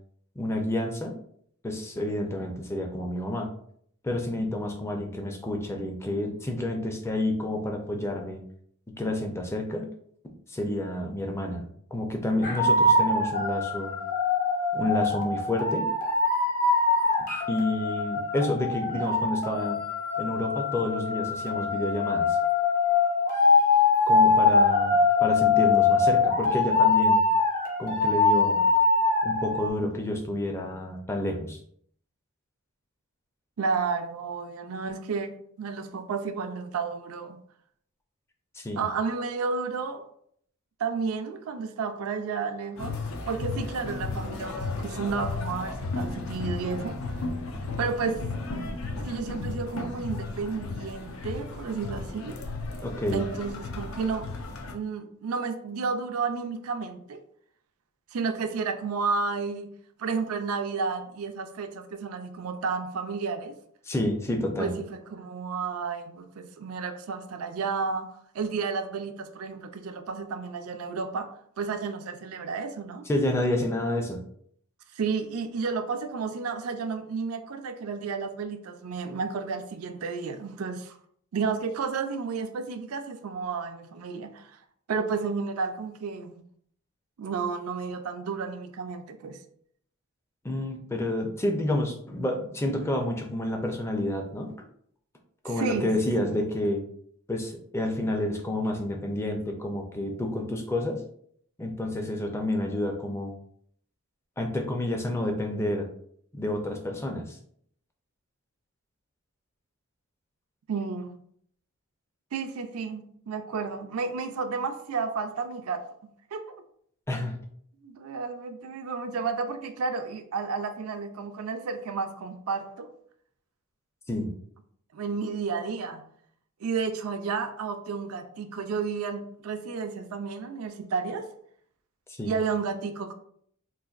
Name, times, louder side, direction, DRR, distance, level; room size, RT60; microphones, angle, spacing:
voice 1, 0.4-1.2 1.6-3.5 4.0-8.4 8.9-9.9 10.5-13.9 14.7-15.9 17.5-19.8 20.2-22.4 24.1-27.2 27.8-28.6 29.2-31.6 38.5-38.8 52.8-53.2 63.8-64.7 73.1-74.2 90.4-94.5 95.4-96.8 97.3-101.0 101.6-103.3 104.4-105.9 106.3-107.4 117.1-117.3 124.1-124.4 132.1-132.3, left 1 dB, 10° left, 2 dB, 0.4 m, -29 dB
sound 1, 12.4-29.7, left 3 dB, 40° left, 0.8 m, -23 dB
voice 2, 33.6-37.4 38.8-40.1 40.8-43.0 43.3-47.0 47.8-48.2 49.0-52.4 53.1-54.3 54.7-57.2 58.1-59.7 60.0-63.5 64.6-73.0 74.9-81.0 81.3-84.6 84.9-86.5 87.2-89.4 95.5-95.9 96.2-96.4 110.7-111.2 112.3-115.8 116.3-116.4 117.8-122.9 124.9-126.1 126.6-131.3 132.2-133.1, right 5 dB, 85° right, 8 dB, 0.4 m, -32 dB
sound 2, 42.8-54.7, left 3 dB, 70° left, 0.5 m, -34 dB
3.9 x 2.5 x 2.4 m, 0.65 s
head